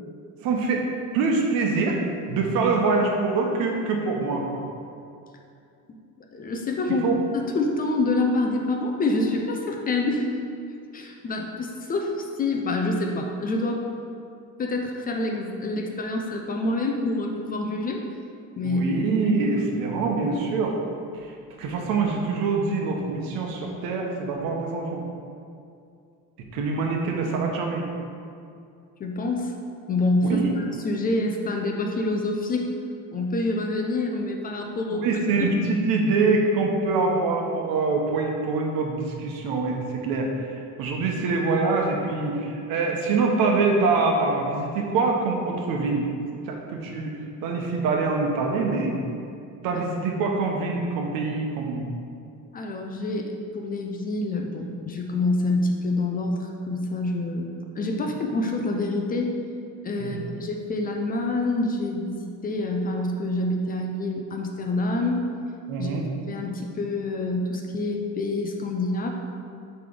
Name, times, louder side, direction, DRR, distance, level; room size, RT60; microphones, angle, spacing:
voice 1, 0.4-0.9 1.1-2.0 2.3-4.6 7.0-7.2 18.6-20.7 21.1-25.0 26.5-27.9 30.3-30.5 34.9-46.1 46.4-49.0 49.6-51.9 60.0-60.2 65.7-66.0, right 3 dB, 75° right, 1 dB, 1.1 m, -25 dB
voice 2, 6.3-10.3 10.9-13.9 14.6-18.0 18.6-18.8 20.3-20.4 29.0-29.5 29.9-32.7 33.1-35.1 49.7-49.8 52.5-57.5 57.8-59.4 59.8-65.2 65.8-65.9 66.3-69.1, left 2 dB, 25° left, 2 dB, 0.4 m, -27 dB
6.9 x 3.4 x 5.2 m, 2.5 s
cardioid pair, 160°, 34 cm